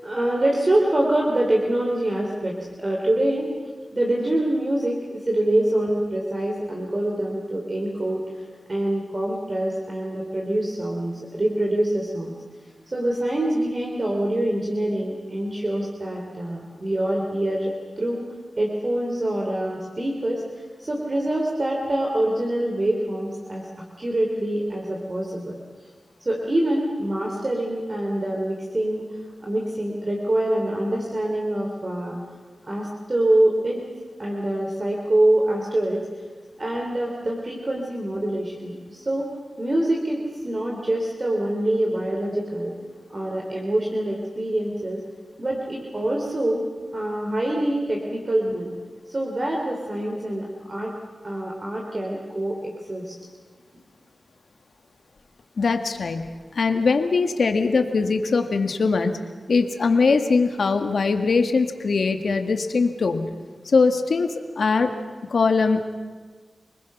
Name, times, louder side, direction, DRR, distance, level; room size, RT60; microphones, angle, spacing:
voice 1, 0.0-3.5 3.9-12.4 12.9-18.2 18.6-23.7 24.0-25.6 26.2-29.1 29.4-32.2 32.7-33.8 34.2-36.1 36.6-39.3 39.6-42.7 43.1-45.0 45.4-46.7 46.9-48.7 49.1-50.9 51.2-53.1, right 1 dB, 40° right, -1 dB, 4.0 m, -25 dB
voice 2, 55.6-59.2 59.5-63.4 63.7-64.9 65.3-65.8, left 4 dB, 80° left, 6 dB, 1.9 m, -21 dB
29.5 x 20.0 x 6.0 m, 1.5 s
cardioid pair, 50°, 0 cm